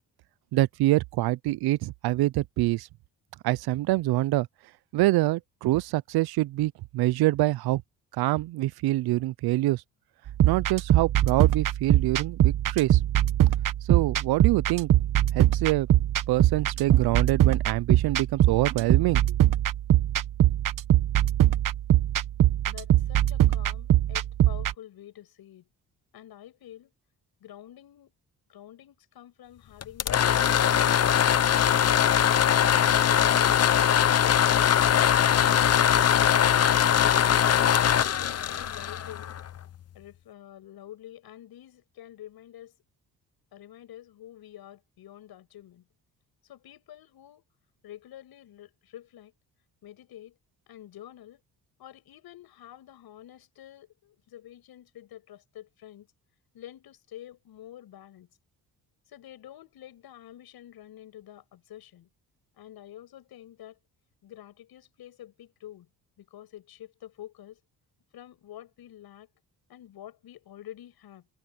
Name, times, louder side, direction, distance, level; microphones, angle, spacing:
voice 1, 0.5-2.9 3.4-4.5 4.9-7.8 8.1-9.8 10.4-13.0 13.9-14.9 15.3-15.9 16.3-19.2, right 17 dB, 75° right, 0.5 m, -25 dB
sound 1, 10.3-24.7, right 12 dB, 60° right, 1.1 m, -22 dB
voice 2, 22.6-25.7 26.1-26.9 27.4-28.1 28.5-32.3 37.8-39.4 39.9-42.8 43.5-45.9 46.4-47.4 47.8-49.3 49.8-50.4 50.7-51.4 51.8-56.1 56.5-58.3 59.1-62.1 62.5-63.8 64.2-65.9 66.2-67.6 68.1-69.3 69.7-71.3, left 12 dB, 75° left, 8.0 m, -48 dB
sound 2, 29.8-39.6, left 9 dB, 40° left, 0.8 m, -21 dB
cardioid pair, 125°, 37 cm